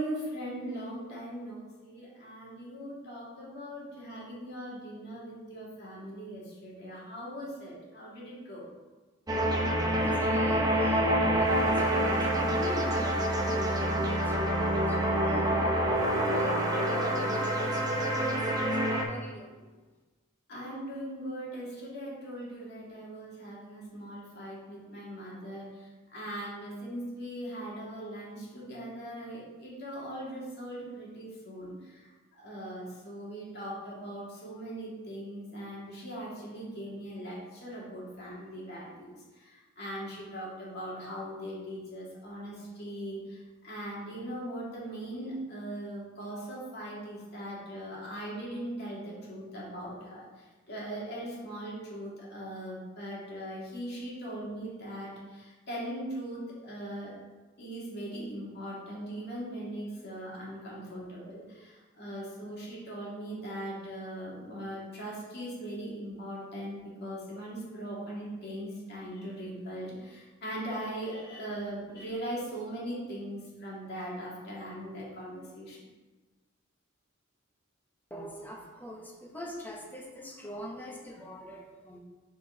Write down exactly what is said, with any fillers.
you, friend? Long time no see. And you talked about having your dinner with your family yesterday. How was it? How did it go? I was really glad you guys managed to make it out to Venice. It was very great uh, experience. So, how are you doing? I'm doing good. Yesterday, I told you, right? I was having a small fight with my mother, and since we had our lunch together, I, it uh, all resolved pretty soon. Uh, so we talked about so many things, and she actually gave me a lecture about family values. And she talked about how they teach us honesty. And you know what? The main uh, cause of fight is that uh, I didn't tell the truth about her, uh, a small truth. Uh, but uh, he she told me that telling truth uh, is very important, even when it's uh, uncomfortable. Uh, so she told me that uh, uh, trust is very important because once broken, it takes time to rebuild. And I uh, realized so many things from that after having that conversation. Yes, of course, because trust is the strongest bond at home.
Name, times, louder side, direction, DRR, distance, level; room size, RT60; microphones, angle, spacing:
voice 1, 0.0-8.7 20.5-32.1 32.4-50.2 50.7-57.1 57.6-75.8, right 1 dB, 55° left, -6 dB, 2.3 m, -40 dB
sound 1, 9.3-19.0, right 1 dB, 20° right, 0.7 m, -27 dB
voice 2, 9.5-18.5 18.8-19.6 78.1-82.0, equal, 10° left, -1 dB, 0.9 m, -43 dB
7.2 x 4.6 x 3.8 m, 1.3 s
head